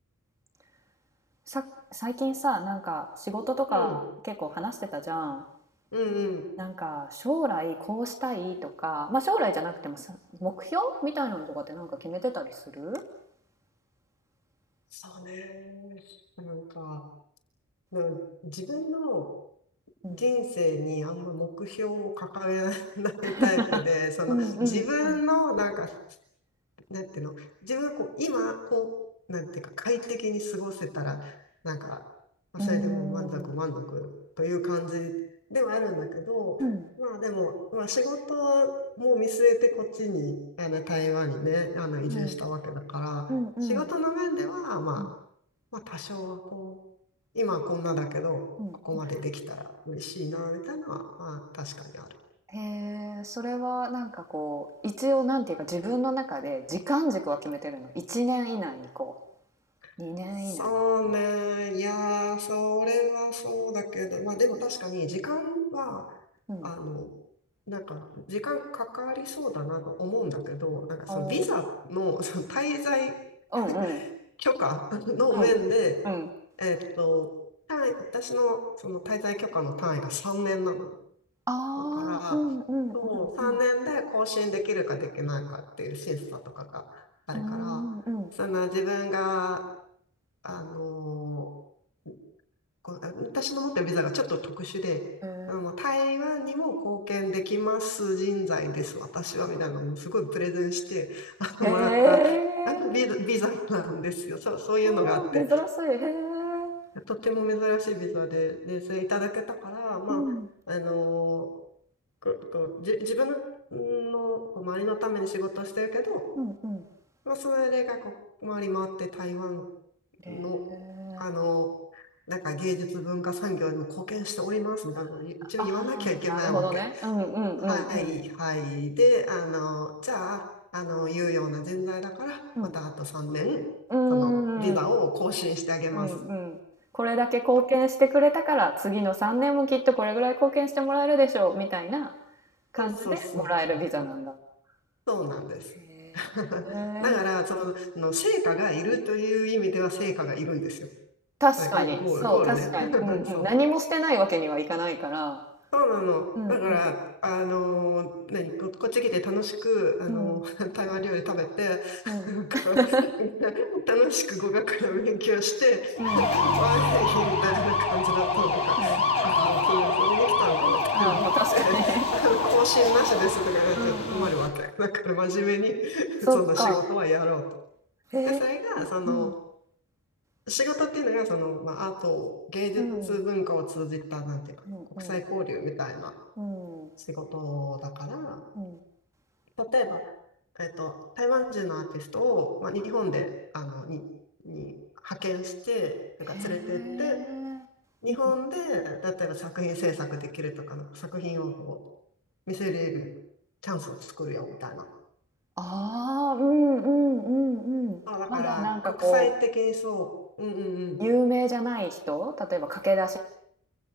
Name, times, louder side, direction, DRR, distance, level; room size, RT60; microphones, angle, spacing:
voice 1, 1.9-5.4 6.6-13.0 20.0-20.2 23.2-23.8 24.3-25.2 32.6-33.6 36.6-36.9 42.1-42.4 43.3-43.8 45.0-45.1 48.6-49.0 52.5-59.1 60.0-60.7 66.5-66.7 71.1-71.4 73.5-74.0 75.3-75.5 76.0-76.3 81.5-82.9 83.2-83.6 87.3-88.3 95.2-95.6 101.6-103.0 104.8-106.7 110.1-110.5 116.4-116.8 120.2-121.3 125.6-128.2 132.6-132.8 133.9-134.8 135.9-136.6 136.9-142.1 142.7-144.4 145.7-146.3 146.7-147.2 151.4-155.4 156.4-156.9 160.1-160.4 162.1-163.1 166.0-166.3 168.8-169.0 170.6-172.0 173.8-174.3 176.3-176.8 178.1-178.4 178.8-179.3 182.8-183.2 184.6-185.2 186.4-186.9 188.5-188.8 196.3-197.7 205.6-208.0 208.3-209.3 211.0-213.2, right 1 dB, 15° right, 5 dB, 2.9 m, -28 dB
voice 2, 3.7-4.0 5.9-6.5 14.9-16.0 16.4-17.0 17.9-19.3 20.2-25.9 26.9-27.3 27.6-28.9 29.3-31.3 31.6-32.0 32.5-34.1 34.4-35.2 35.5-36.6 37.0-43.3 43.6-45.0 45.7-46.8 47.3-48.5 48.8-52.1 59.8-59.9 60.4-66.0 66.6-67.1 67.7-73.1 73.7-74.1 74.4-76.0 76.6-77.3 77.7-80.9 82.0-82.4 82.9-87.0 87.3-87.9 88.4-89.6 90.4-91.5 92.1-92.2 92.8-95.0 95.5-102.2 102.7-105.4 107.1-110.2 110.7-111.5 112.2-113.4 113.7-116.2 117.3-118.1 118.4-119.6 120.3-120.6 121.2-126.8 127.7-130.4 130.7-133.6 134.1-136.2 142.8-143.8 145.1-145.7 146.1-146.7 147.0-150.9 151.6-153.5 155.7-171.2 171.5-171.8 172.1-177.5 178.3-179.3 180.5-184.4 185.0-186.1 187.1-188.4 189.6-190.0 190.6-194.0 194.4-194.7 195.0-197.2 198.0-201.8 202.5-203.1 203.6-204.9 208.1-210.1 210.4-211.0, left 2 dB, 85° left, 6 dB, 5.6 m, -28 dB
sound 1, 166.0-174.5, left 4 dB, 30° left, 4.5 m, -25 dB
29.0 x 27.0 x 6.9 m, 0.65 s
head